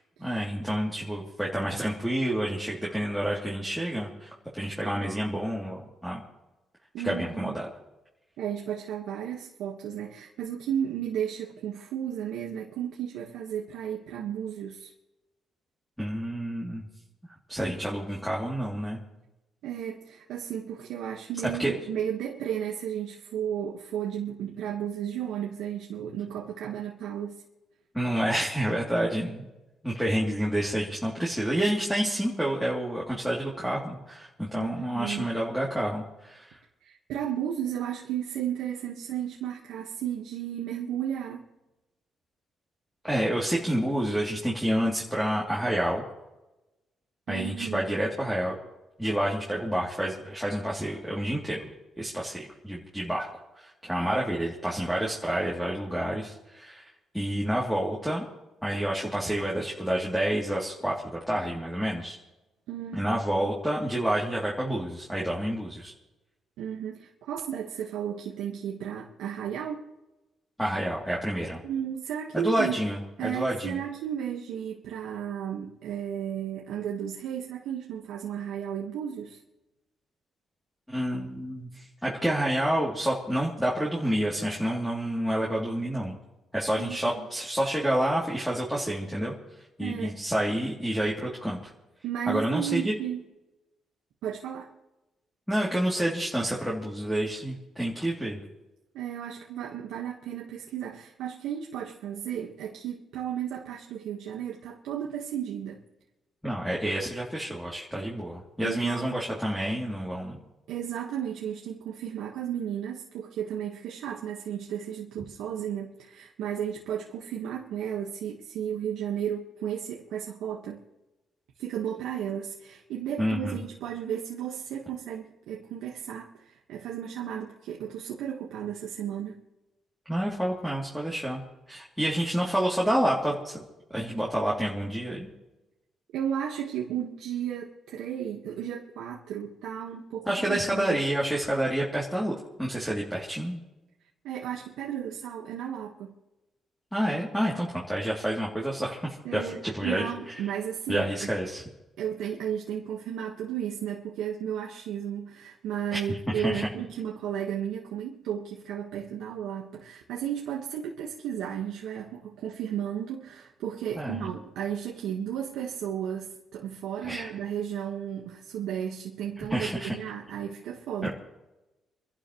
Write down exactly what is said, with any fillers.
É, então, tipo, vai estar mais tranquilo, a gente chega, dependendo do horário que a gente chega, dá pra gente pegar uma mesinha bom, ah, ficar bem Uhum. acomodado. É, a gente pode tirar várias fotos, né? Mas o que me deixa confusa mesmo é como que a gente vai fazer para ir para Búzios. Hum, se a gente aluga um carro ou não, né? É, assim, porque eu acho É porque, meio, meio deprê, né? Se a gente for, for de, para Búzios de ônibus, a gente no, no Copacabana Palace. não é, é verdade, um perrenguezinho desse a gente não precisa. E a gente tá em cinco, é, o- é o- a quantidade do carro, então eu acho melhor alugar carro. Para Búzios, eu acho que seria interessante se a gente marcasse de mergulhar. É, eu sei que em Búzios a gente tem que ir antes pra Arraial, aí a gente vai Uhum. direto pra Arraial, de lá a gente pega o barco, faz, faz um passeio, é um dia inteiro esse passeio de, de barco, que é uma maravilha, ele passa em várias praias, vários lugares, e na volta, aí eu acho que o passeio é das, tipo, das dez às quatro da tarde, mais ou menos, e na Uhum. volta, de lá a gente já vai pra Búzios, aí dorme em Búzios. Uhum. Qual cidade você falou que tem que ir para Arraial? Arraial, é a primeira. Hum, será que É do em vez, ladinho, é do é, ladinho. será que em vez de ir para Angra dos Reis, será que a gente não faz um Arraial e Búzios? Hum, é porque Arraial só não dá pra dormir, assim, acho que não, não, não é legal dormir, não. É só a gente só, só chegar lá e fazer o passeio, entendeu? E, e É, sair e já ir para outro canto. Agora mas eu a não sei de. gente pode falar. Não, é que eu não sei a distância para Búzios, aí a gente tem que ver. É, eu acho que va- vale a pena pesquisar. Eu acho que o que a gente pode fazer é que, pelo menos a parte do Rio de Janeiro, tá toda decidida. Não, é, esse já fechou, acho que tá de boa. E as minhas vão gostar também, não vão. Exatamente, a gente tem que confirmar com as meninas, porque também fica chato, né, se a gente decide tudo sozinha. Mas a gente pode confirmar com elas se, se o Rio de Janeiro, com esse, com essa rota, fica bom para elas. E depois a gente Uhum. pode ver se você consegue é, conversar, é, fazer uma chamada, porque eu tô super ocupada essa semana. Não, eu falo com elas, pode deixar. E a gente não falou só da Lapa. A gente bota a Lapa em algum dia aí. Eu acho que o dia três, o dia quatro tá um pouco Acho que é da corrido. escadaria, acho que a escadaria é perto da Lapa. Não sei se é ali pertinho. É, eu acho que Pedra do Sal é na Lapa. Ah, é? Ah, então pronto, aí já faz uma coisa só. Já, É, tipo, já, não, mas já assim, arrisca esse. eu tenho, a gente tem que confirmar tudo isso, né? Porque é meu achismo. Mas eu lembro que uma colega minha comentou que ficava perto da Lapa. Mas a gente pode sempre pesquisar, a gente vai confirmando, porque, É. não, a gente aqui, duas pessoas t- fora da, da região sudeste tentando adivinhar, aí fica foda.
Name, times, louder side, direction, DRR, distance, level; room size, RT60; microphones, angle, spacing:
voice 1, 0.2-6.2 7.0-7.6 16.0-16.8 17.5-19.0 21.6-21.7 27.9-29.5 29.8-36.6 43.0-46.0 47.3-48.5 49.0-51.7 51.9-53.3 53.6-56.8 57.1-58.2 58.6-62.2 62.9-65.9 70.6-71.6 72.3-73.8 80.9-86.1 86.5-89.3 89.8-91.6 92.3-92.9 95.5-98.4 106.4-110.4 123.2-123.6 130.1-131.4 131.7-133.6 133.9-135.3 140.3-142.3 142.6-143.6 146.9-150.1 150.9-151.6 155.9-156.0 156.3-156.7 163.9-164.2 167.0-167.3 169.5-169.9 171.0-171.1, right 1 dB, ahead, -4 dB, 3.2 m, -29 dB
voice 2, 6.9-7.5 8.4-14.9 19.6-27.4 34.5-35.3 36.8-41.5 47.3-47.9 62.7-63.0 66.6-69.8 71.6-72.7 73.2-79.4 86.8-87.3 89.8-90.1 92.0-93.2 94.2-94.7 98.9-105.8 108.6-109.2 110.7-120.8 121.6-129.4 131.7-131.8 136.1-141.0 144.2-146.1 149.2-151.1 152.0-171.1, right 9 dB, 90° right, -1 dB, 1.6 m, -34 dB
28.0 x 12.0 x 3.3 m, 1.0 s
cardioid pair, 90°, 0 cm